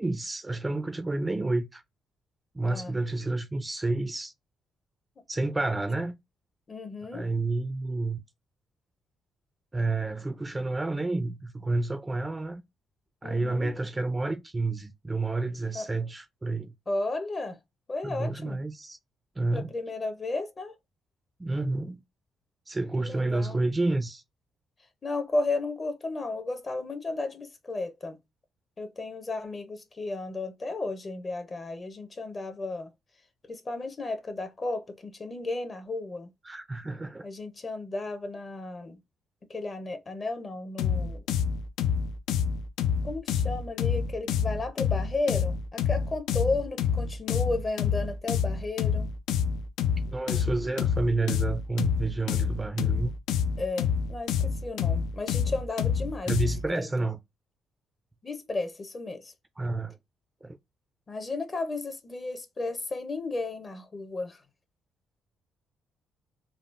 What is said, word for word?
Seis. Acho que eu nunca tinha corrido nem oito. O máximo É. deve ter sido, acho que uns seis, sem parar, né? Uhum. Aí é, fui puxando ela, nem fui correndo só com ela, né? Aí a Uhum. meta acho que era uma hora e quinze. Deu uma hora e Ó, dezessete por aí. olha, foi Foi bom ótimo. demais. Para a É. primeira vez, né? Uhum. Você Que curte também dar umas legal. corridinhas? Não, correr eu não curto, não. Eu gostava muito de andar de bicicleta. Eu tenho uns amigos que andam até hoje em B H e a gente andava, principalmente na época da Copa, que não tinha ninguém na rua. A gente andava na aquele anel, anel não, no como que chama ali, aquele que vai lá pro Barreiro? Aquele contorno que continua e vai andando até o Barreiro. Não, eu sou zero familiarizado com a região ali do Barreiro, viu? É, não, esqueci o nome. Mas a gente andava É demais de Via Expressa, bicicleta. não? Via Expressa, isso mesmo. Ah, Imagina que a Via Via Expressa sem ninguém na rua.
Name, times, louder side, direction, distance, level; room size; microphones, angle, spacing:
voice 1, 0.0-1.8 2.5-4.3 5.3-6.2 7.1-8.2 9.7-12.6 13.2-16.7 18.0-19.0 19.4-19.7 21.4-22.0 22.7-24.2 36.4-37.3 50.1-53.1 56.3-57.2 59.6-60.0 60.4-60.6, right 2 dB, 20° right, 0.3 m, -30 dB
voice 2, 2.6-2.9 6.7-7.3 13.2-13.7 15.7-15.9 16.9-17.6 17.9-18.6 19.5-20.7 23.0-23.6 25.0-28.2 28.8-32.9 33.5-36.3 37.2-39.0 39.5-41.2 43.0-49.1 53.6-56.4 56.7-56.9 58.2-59.3 61.1-64.4, left 2 dB, 35° left, 0.6 m, -33 dB
sound 1, 40.8-56.7, left 7 dB, 90° left, 0.3 m, -28 dB
3.5 x 2.0 x 2.4 m
cardioid pair, 90°, 0 cm